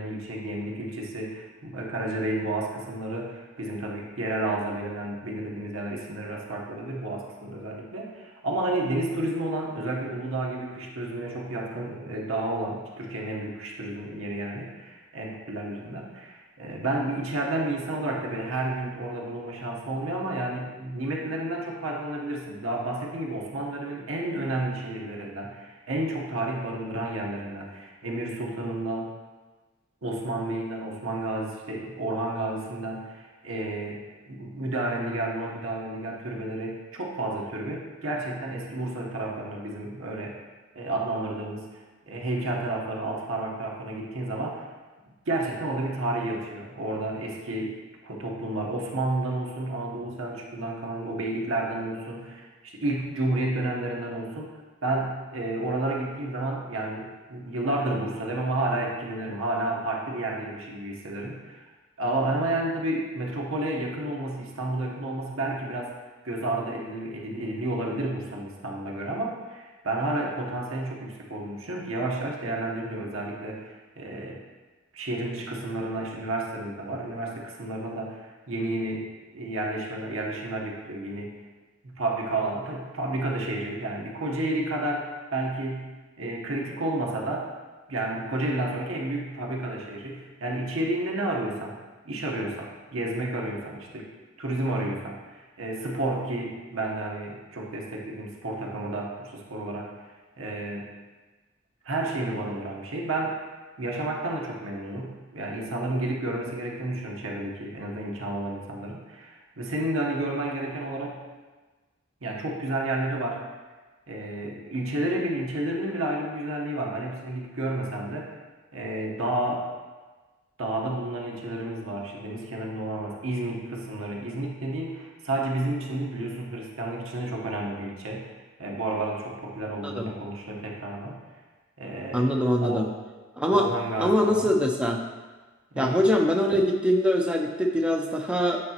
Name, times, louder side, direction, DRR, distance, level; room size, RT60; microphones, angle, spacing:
voice 1, 0.0-29.1 30.0-40.4 40.7-41.7 42.1-44.7 45.3-47.7 48.0-54.5 54.8-61.7 62.0-65.9 66.2-74.4 74.9-79.1 79.3-81.3 81.8-87.5 87.9-91.8 92.0-94.1 94.4-99.9 100.4-100.9 101.8-103.4 103.8-111.2 112.2-113.4 114.1-118.3 118.7-119.7 120.6-131.2 131.8-132.3 132.6-132.9 133.5-134.5 135.7-135.9, right 2 dB, 80° right, -1 dB, 1.0 m, -31 dB
voice 2, 132.1-132.9 133.3-133.7 134.0-135.0 135.8-138.6, equal, 5° right, 1 dB, 0.4 m, -23 dB
8.6 x 3.9 x 2.9 m, 1.3 s
head